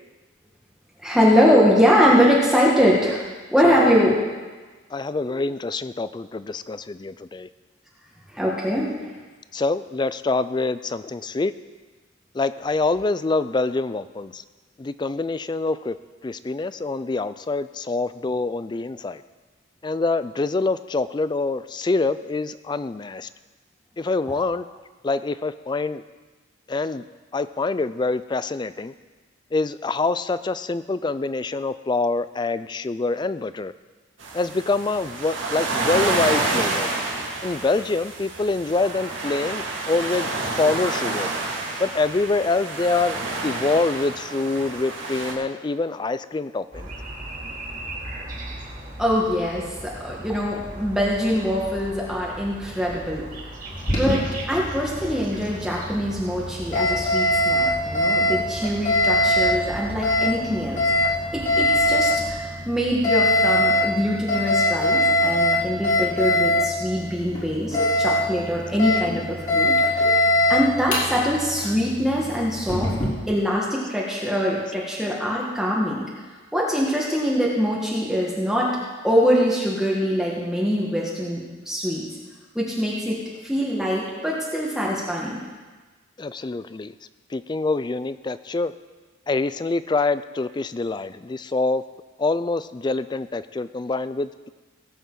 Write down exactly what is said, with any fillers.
Hello, yeah, I'm very excited. What have you? I have a very interesting topic to discuss with you today. Okay. So, let's start with something sweet. Like, I always love Belgian waffles. The combination of cri- crispiness on the outside, soft dough on the inside, and the drizzle of chocolate or syrup is unmatched. If I want, like, if I find, and I find it very fascinating, is how such a simple combination of flour, egg, sugar, and butter has become a wo- like worldwide flavor. In Belgium, people enjoy them plain or with powdered sugar, but everywhere else they are evolved with fruit, whipped cream, and even ice cream toppings. Oh, yes, uh, you know, Belgian waffles are incredible. But I personally enjoy Japanese mochi as a sweet snack, you know, the chewy texture is unlike anything else. It, it's just made uh, from glutinous rice and can be filtered with sweet bean paste, chocolate, or any kind of a fruit. And that subtle sweetness and soft, elastic texture, uh, texture are calming. What's interesting in that mochi is not overly sugary like many Western sweets, which makes it feel light but still satisfying. Absolutely. Speaking of unique texture, I recently tried Turkish Delight, the soft, almost gelatin texture combined with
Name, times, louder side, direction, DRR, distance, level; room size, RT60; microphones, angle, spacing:
voice 1, 1.0-3.2 3.5-4.1 5.2-5.4 8.3-8.9 24.3-24.4 49.0-53.3 53.9-60.8 61.3-70.1 70.5-72.9 73.3-76.0 76.5-78.7 79.0-82.0 82.5-85.4, equal, ahead, -5 dB, 1.4 m, -23 dB
voice 2, 3.6-4.0 4.9-7.5 9.5-11.5 12.3-14.4 14.8-16.0 16.2-19.2 19.8-23.3 24.0-24.7 25.0-26.0 26.7-27.0 27.3-28.9 29.5-33.7 34.3-36.9 37.4-41.3 41.8-46.9 86.2-86.9 87.3-88.7 89.3-91.8 92.2-94.5, left 3 dB, 20° left, 14 dB, 0.3 m, -25 dB
sound 1, 34.2-45.3, right 2 dB, 75° right, 2.3 m, -28 dB
sound 2, 46.7-62.4, right 1 dB, 40° right, 2.7 m, -38 dB
Alarm, 53.7-73.1, left 1 dB, 40° left, 3.1 m, -23 dB
18.0 x 8.3 x 3.9 m, 1.3 s
head